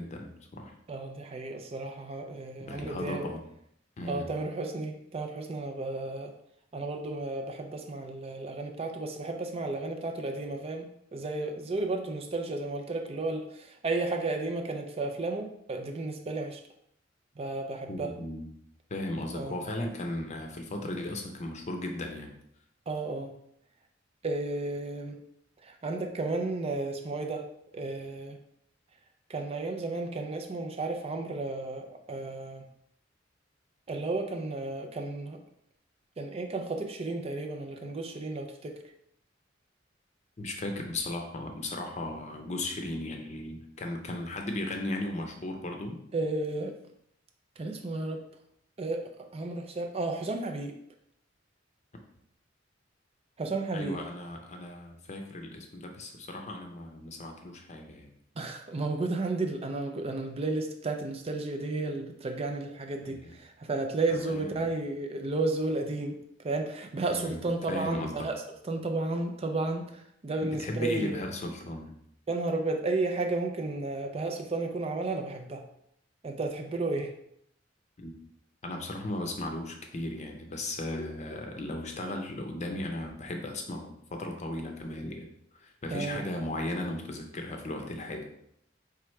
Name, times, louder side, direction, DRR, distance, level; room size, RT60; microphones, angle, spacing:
voice 1, 0.0-0.7 2.7-3.4 4.0-4.3 17.9-18.5 18.9-22.4 40.4-46.0 53.7-58.1 63.1-63.2 64.1-64.7 67.1-67.4 67.7-68.3 70.4-71.9 78.0-78.1 78.6-85.3 85.6-88.3, left 1 dB, 35° left, 3 dB, 0.7 m, -36 dB
voice 2, 0.9-3.2 4.0-6.3 6.7-16.6 17.4-18.1 19.3-19.6 22.9-23.3 24.2-25.2 25.6-27.4 27.7-28.4 29.3-32.7 33.9-35.4 36.2-38.8 46.1-46.8 47.6-48.2 48.8-50.8 53.4-54.0 58.4-66.2 66.4-71.2 72.3-75.6 76.2-77.1 85.9-86.2, right 2 dB, 30° right, 4 dB, 0.4 m, -33 dB
4.5 x 3.4 x 3.1 m, 0.73 s
head